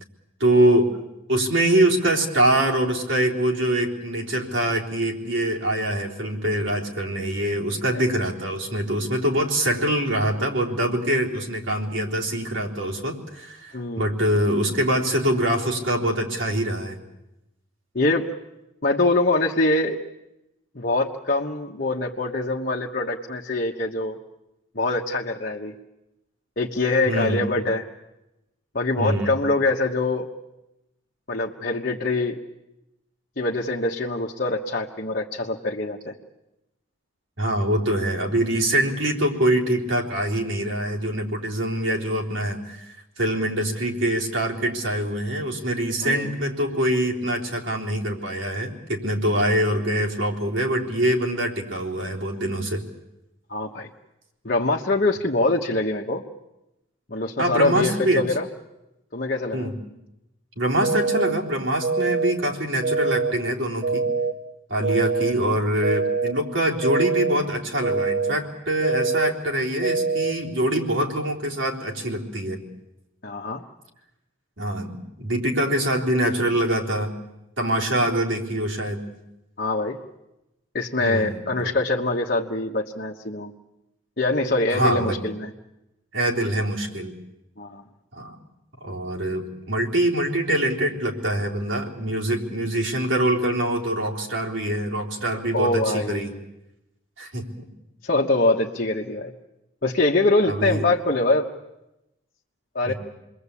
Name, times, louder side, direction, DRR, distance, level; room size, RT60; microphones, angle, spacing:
voice 1, 0.4-1.0 1.3-17.0 27.1-27.4 29.0-29.4 37.4-52.8 57.4-58.2 59.5-59.8 60.6-64.1 64.7-72.6 74.6-77.2 77.6-79.0 81.0-81.8 84.7-85.2 86.1-87.2 88.1-88.3 88.8-96.3 97.2-97.7 100.5-100.8 102.8-102.9, right 1 dB, 65° right, -1 dB, 3.8 m, -24 dB
voice 2, 13.7-14.1 17.9-18.3 18.8-20.0 20.7-24.2 24.7-25.7 26.6-27.8 28.7-30.3 31.3-32.4 33.4-36.1 46.0-46.3 53.5-53.9 54.4-56.2 57.1-58.5 59.1-59.7 73.2-73.6 79.6-80.0 80.7-83.5 84.2-85.5 87.6-87.8 95.5-96.4 98.0-99.3 99.8-101.5 102.7-102.9, left 2 dB, 45° left, -1 dB, 1.2 m, -24 dB
sound 1, 60.8-61.3 61.8-62.3 62.8-63.3 63.8-64.3 64.8-65.3 65.8-66.3 66.8-67.3 67.8-68.3 68.8-69.3 69.8-70.3, right 4 dB, 25° right, 1.4 m, -24 dB
28.5 x 21.5 x 8.5 m, 0.94 s
head